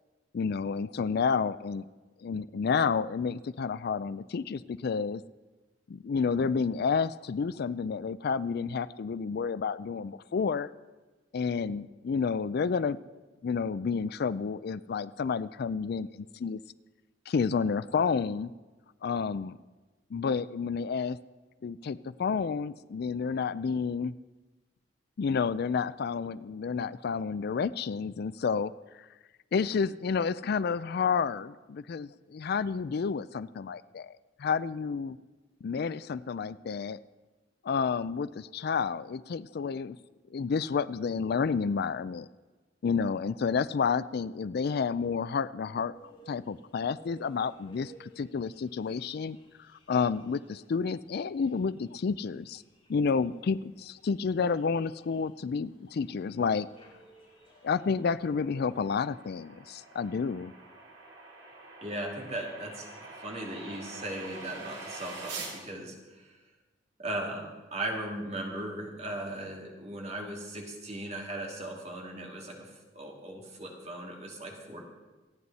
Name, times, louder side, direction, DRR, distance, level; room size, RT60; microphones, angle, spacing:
voice 1, 0.3-1.9 2.2-5.2 5.9-10.7 11.3-13.0 13.4-16.6 17.3-18.5 19.0-19.6 20.1-21.2 21.6-24.1 25.2-29.1 29.5-35.2 35.6-37.0 37.6-40.0 40.3-42.3 42.8-45.9 46.3-49.4 49.9-52.6 52.9-56.7 57.6-60.5, left 5 dB, 60° left, 17 dB, 0.4 m, -30 dB
Birds-Morning Dove & Song Birds - St Augustine-April, 45.9-58.8, right 2 dB, 30° left, 3.7 m, -58 dB
sound 1, 56.9-65.6, right 3 dB, 80° right, 3.5 m, -46 dB
voice 2, 61.8-66.4 67.0-74.8, right 1 dB, 35° right, 0 dB, 2.9 m, -38 dB
27.0 x 9.5 x 4.2 m, 1.2 s
head